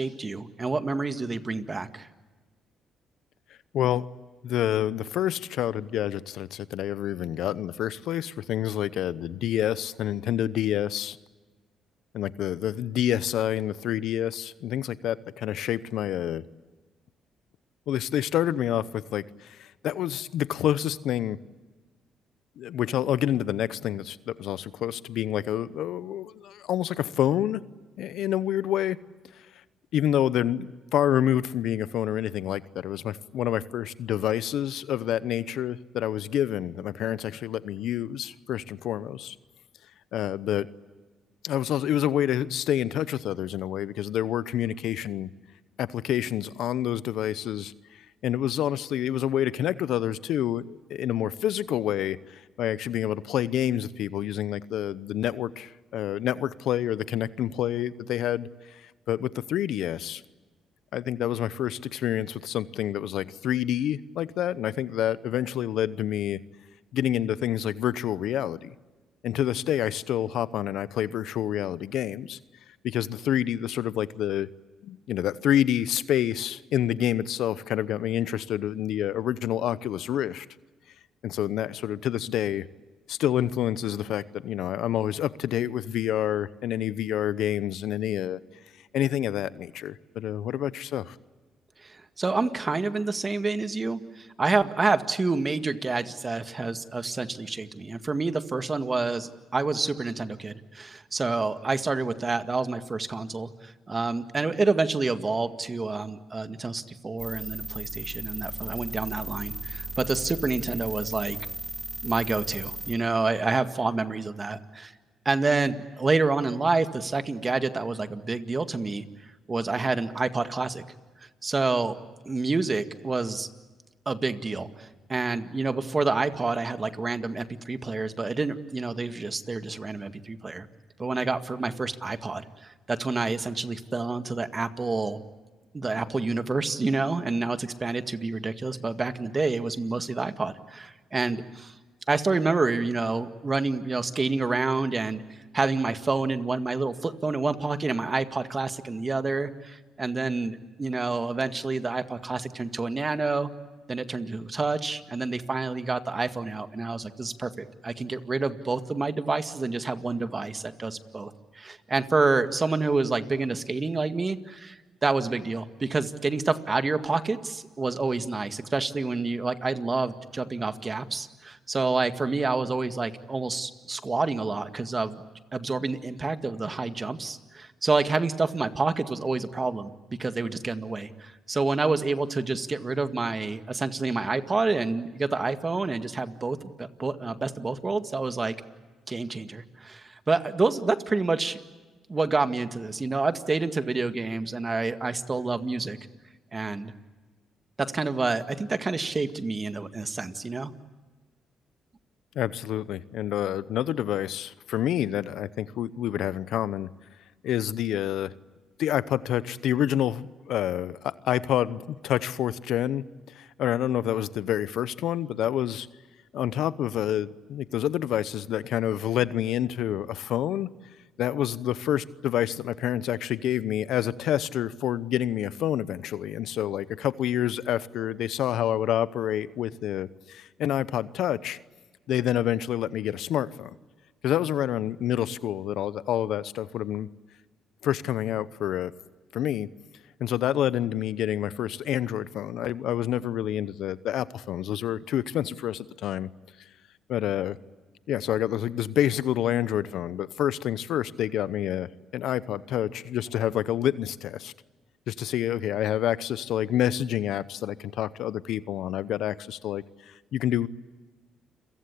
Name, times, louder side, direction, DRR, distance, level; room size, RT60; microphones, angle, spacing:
voice 1, 0.0-2.1 91.8-111.4 112.0-114.9 115.3-119.0 119.5-120.8 121.4-122.0 122.3-123.5 124.1-130.7 131.0-135.2 135.7-141.7 142.1-145.2 145.5-153.5 153.9-175.2 175.5-188.5 189.1-191.6 192.1-196.0 196.5-196.9 197.8-200.7, right 3 dB, 30° right, 9 dB, 1.9 m, -28 dB
voice 2, 3.7-4.1 4.4-11.2 12.1-16.4 17.9-21.4 22.6-27.6 28.0-29.0 29.9-39.3 40.1-40.7 41.4-45.3 45.8-58.8 59.1-60.2 60.9-66.4 66.9-68.7 69.2-72.4 72.8-74.5 74.8-80.5 81.2-82.7 83.1-88.4 88.9-91.2 202.3-206.9 207.4-208.3 208.8-213.0 213.3-215.9 216.3-220.7 221.2-231.6 232.1-233.7 234.2-237.1 237.8-238.9 239.3-239.7 240.2-246.3 247.1-247.6 248.1-254.5 255.1-260.7, left 11 dB, 80° left, 16 dB, 0.9 m, -28 dB
sound 1, 107.2-113.0, right 1 dB, 5° right, 2.5 m, -36 dB
29.5 x 23.5 x 8.5 m, 1.3 s
cardioid pair, 90°, 0 cm